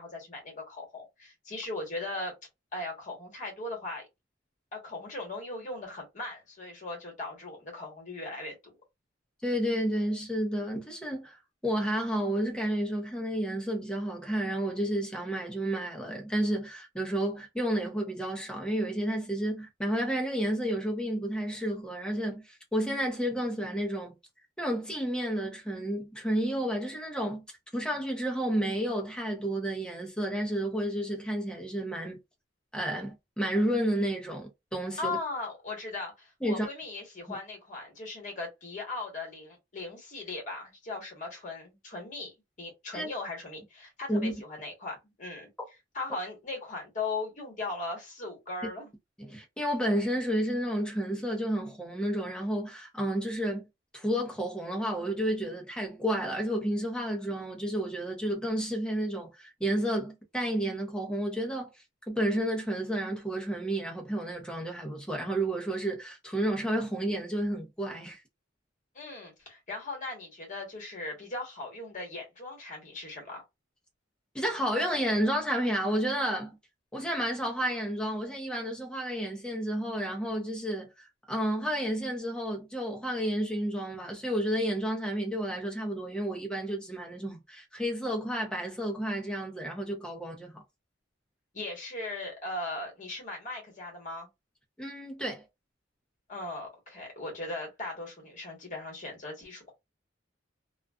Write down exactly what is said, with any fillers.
然后再去买那个口红。其实我觉得，哎呀，口红太多的话，呃，口红这种东西又用的很慢，所以说就导致我们的口红就越来越多。对对对，是的，但是我还好，我是感觉有时候看到那个颜色比较好看，然后我就是想买就买了，但是有时候用的也会比较少，因为有一些它其实买回来发现这个颜色有时候并不太适合，而且我现在其实更喜欢那种那种镜面的唇唇釉吧，就是那种涂上去之后没有太多的颜色，但是或者就是看起来就是蛮呃蛮润的那种东西，我啊，我知道，我那张。闺蜜也喜欢那款，就是那个迪奥的零零系列吧，叫什么唇唇蜜零唇釉还是唇蜜，她特别喜欢那一款，嗯，她好像那款都用掉了四五根儿了。因为我本身属于是那种唇色就很红那种，然后嗯，就是涂了口红的话，我就会觉得太怪了。而且我平时化的妆，我就是我觉得就是更适配那种颜色淡一点的口红。我觉得我本身的唇色，然后涂个唇蜜，然后配我那个妆就还不错。然后如果说是涂那种稍微红一点的，就会很怪。嗯，然后那你觉得就是比较好用的眼妆产品是什么？比较好用的眼妆产品啊，我觉得我现在蛮少画眼妆，我现在一般都是画个眼线之后，然后就是嗯，画个眼线之后就画个烟熏妆吧。所以我觉得眼妆产品对我来说差不多，因为我一般就只买那种黑色块、白色块这样子，然后就高光就好。也是，呃，你是买 M A C 家的吗？嗯，对。嗯，OK，我觉得大多数女生基本上选择基础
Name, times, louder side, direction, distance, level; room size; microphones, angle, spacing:
voice 1, 0.0-2.4 2.7-4.1 4.7-8.7 35.0-45.5 45.9-48.9 68.9-73.4 91.5-94.3 96.3-99.7, left 2 dB, 45° left, 1.3 m, -38 dB
voice 2, 9.4-24.2 24.6-27.4 27.7-32.2 32.7-35.2 36.4-36.7 37.3-37.4 42.9-43.1 44.1-44.3 45.6-45.7 49.2-53.6 53.9-61.7 62.1-68.2 74.3-76.6 76.9-90.6 94.8-95.4, right 1 dB, 5° left, 0.7 m, -31 dB
2.5 x 2.3 x 2.3 m
head